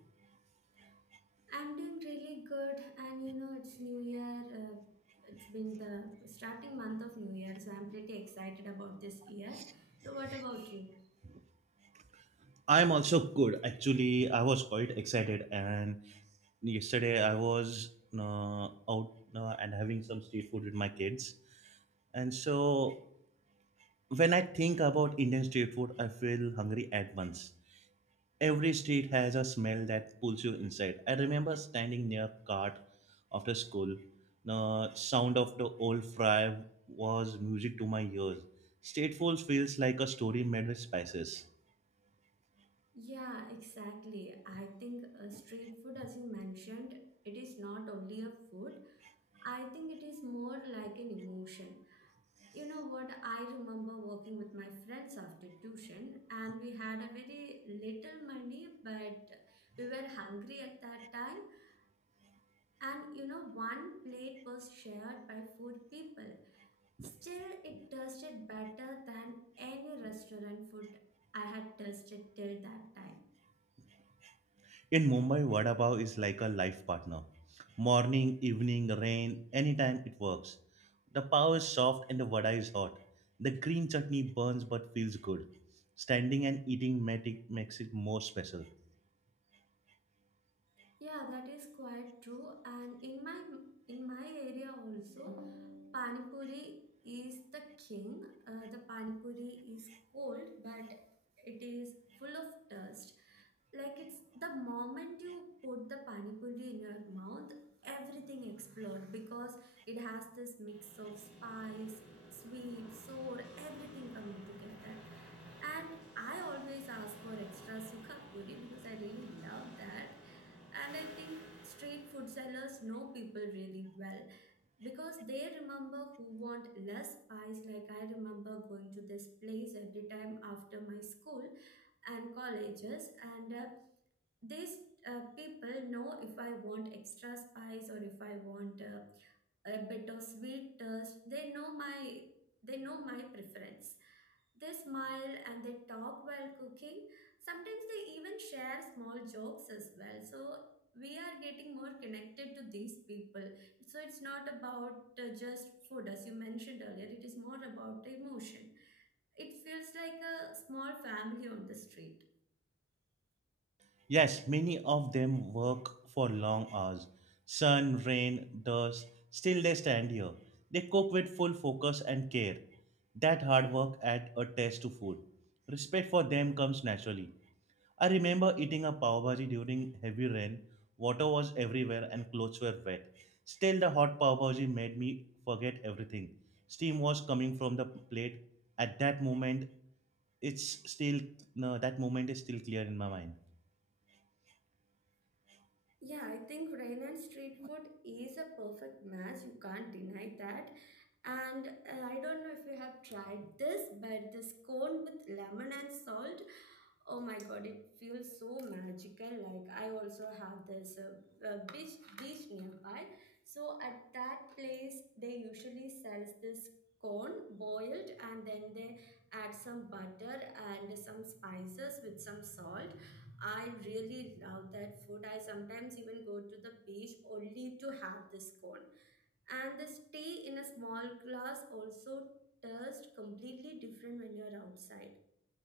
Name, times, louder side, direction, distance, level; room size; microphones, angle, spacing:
voice 1, 1.5-4.9 5.2-11.0 42.9-48.9 49.4-52.1 52.5-61.8 62.8-66.4 67.2-71.0 71.3-73.2 91.0-101.0 101.4-112.0 112.4-115.3 115.6-124.5 124.8-133.8 134.4-139.3 139.6-142.3 142.6-159.1 159.3-162.1 196.0-216.7 217.0-229.2 229.5-232.3 232.6-235.2, right 1 dB, 60° right, 1.6 m, -45 dB
voice 2, 12.7-16.2 16.6-21.3 22.1-23.0 24.1-27.5 28.4-32.8 33.3-34.0 34.4-38.4 38.8-41.4 67.0-67.1 74.7-77.2 77.8-80.6 81.1-82.9 83.4-85.4 86.0-88.7 164.1-165.8 166.2-167.1 167.5-169.0 169.3-170.3 170.7-172.6 173.2-175.2 175.7-177.3 178.0-180.6 181.0-183.0 183.5-185.2 185.5-186.3 186.8-188.3 188.8-189.7 190.4-191.3 191.6-193.3, right 4 dB, 40° right, 0.5 m, -33 dB
sound 1, 110.7-123.5, right 1 dB, 5° right, 5.1 m, -55 dB
17.0 x 6.5 x 5.6 m
head